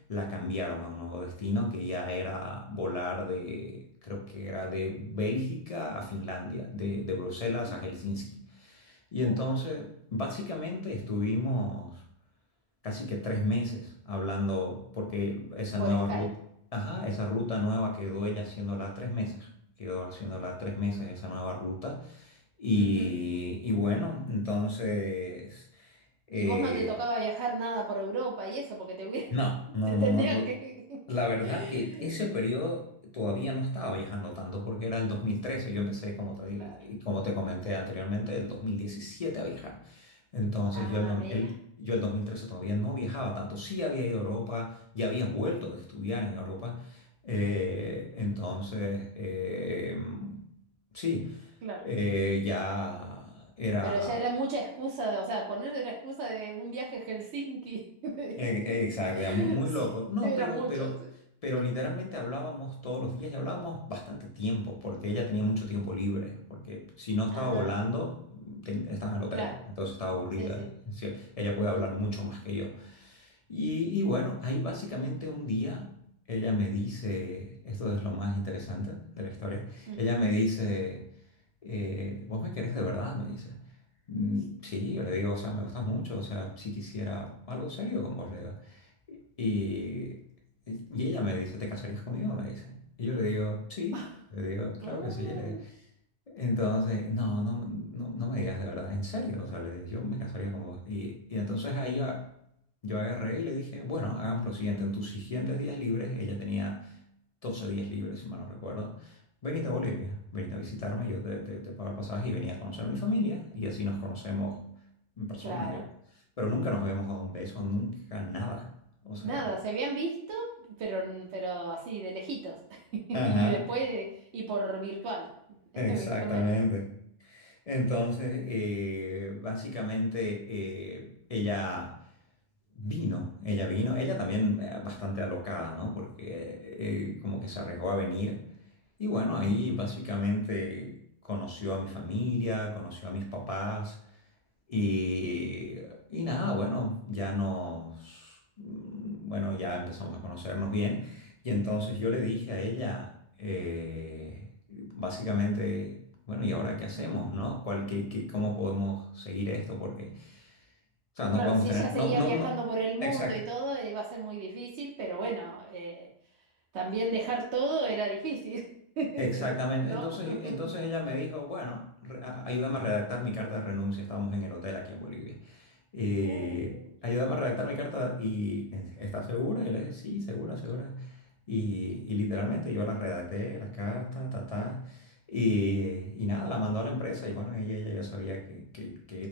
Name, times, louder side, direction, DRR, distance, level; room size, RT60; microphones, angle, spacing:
voice 1, 0.1-12.0 12.8-16.3 16.7-19.5 19.8-26.0 26.3-26.9 29.3-30.5 31.1-41.5 41.8-50.4 50.9-51.4 51.8-54.2 58.4-61.0 61.4-69.5 69.8-75.9 76.3-81.0 81.6-83.6 84.1-88.8 89.1-90.2 90.7-94.0 94.3-95.7 96.3-102.2 102.8-106.9 107.4-109.2 109.4-114.6 115.2-115.8 116.4-118.7 119.0-119.5 123.1-123.6 125.8-126.9 127.2-132.0 132.8-138.4 139.0-141.0 141.3-144.0 144.7-153.1 153.4-156.0 156.3-160.5 161.2-162.5 163.0-163.4 169.2-181.2 181.5-189.3, left 2 dB, 50° left, 1 dB, 0.5 m, -32 dB
voice 2, 15.8-16.3 22.7-23.2 26.3-29.3 29.9-31.0 31.4-32.3 36.5-36.8 40.7-41.5 51.6-51.9 53.8-58.9 59.2-59.6 60.2-61.1 67.3-67.7 69.3-69.5 70.4-70.5 79.9-80.1 93.9-94.1 94.8-95.6 115.4-115.8 119.2-125.3 125.9-126.5 157.0-157.2 161.3-166.1 166.7-168.6 169.0-169.5 169.8-170.5 176.2-176.8, right 3 dB, 85° right, 0 dB, 1.0 m, -34 dB
2.9 x 2.7 x 3.3 m, 0.72 s
omnidirectional pair, 1.1 m